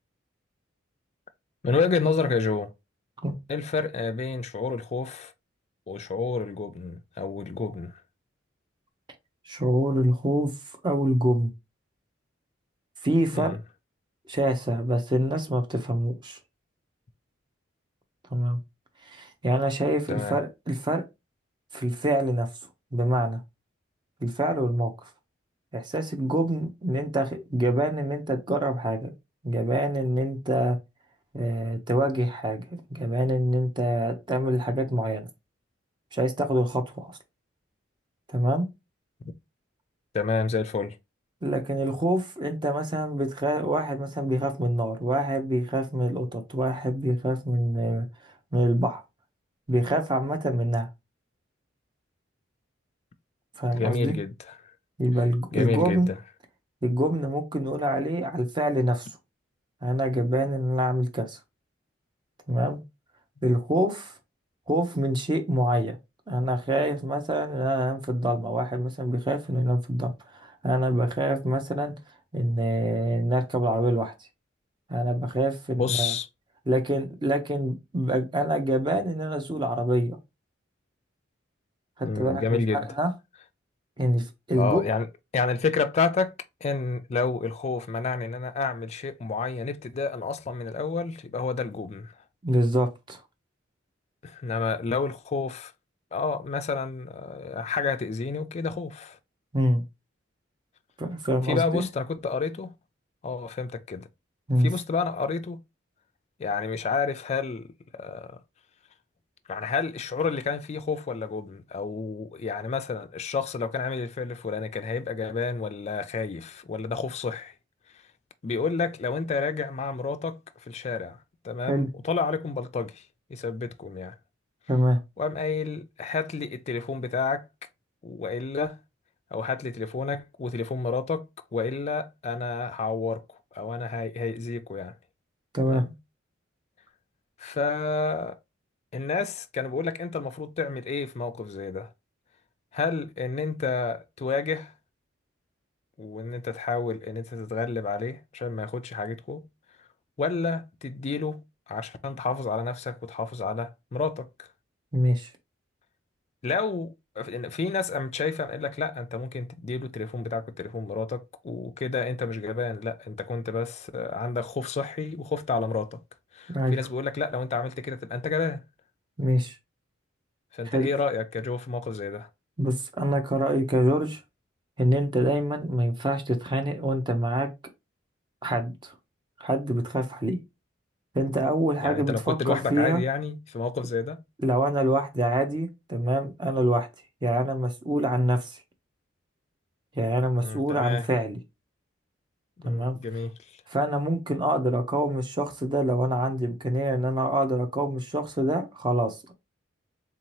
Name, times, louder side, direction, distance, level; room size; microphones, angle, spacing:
voice 1, 1.6-2.7 3.5-5.3 5.9-8.0 13.3-13.6 20.1-20.4 40.1-41.0 53.7-54.7 55.5-56.2 75.8-76.3 82.0-82.9 84.6-85.1 85.3-86.3 86.6-92.1 94.2-95.7 96.1-99.2 101.4-102.7 103.2-104.1 104.6-105.6 106.4-107.7 107.9-108.4 109.5-117.5 118.4-123.0 123.3-124.1 125.2-127.4 128.0-128.8 129.3-133.2 133.5-134.9 135.6-135.9 137.4-138.4 138.9-141.9 142.7-144.7 146.0-149.4 150.2-151.4 151.7-154.5 156.4-166.0 166.3-168.6 170.5-172.3 181.8-184.2 190.4-191.1 192.6-193.3, left 4 dB, 35° left, 0.3 m, -30 dB
voice 2, 9.5-10.5 10.8-11.5 13.0-13.6 14.3-16.4 18.3-18.6 19.1-21.0 21.7-22.5 22.9-23.4 24.2-24.9 25.7-29.1 29.4-30.8 31.3-35.3 36.1-37.2 38.3-38.7 41.4-48.1 48.5-49.0 49.7-50.9 53.6-54.2 55.0-56.1 56.8-59.1 59.8-61.4 62.5-62.8 63.4-64.1 64.7-66.0 66.3-71.9 72.3-74.1 74.9-76.1 76.7-80.2 82.0-83.1 84.0-84.8 92.4-93.2 99.5-99.8 101.0-101.8 104.5-104.7 121.7-121.9 124.7-125.0 135.5-135.8 154.9-155.3 166.5-166.9 169.2-169.5 170.6-170.9 172.6-174.2 174.8-177.5 178.4-178.9 179.4-180.4 181.1-183.0 184.4-186.9 187.2-188.6 190.0-191.4 192.6-193.0 193.7-199.3, right 1 dB, 25° right, 0.6 m, -26 dB
3.7 x 2.8 x 3.0 m
head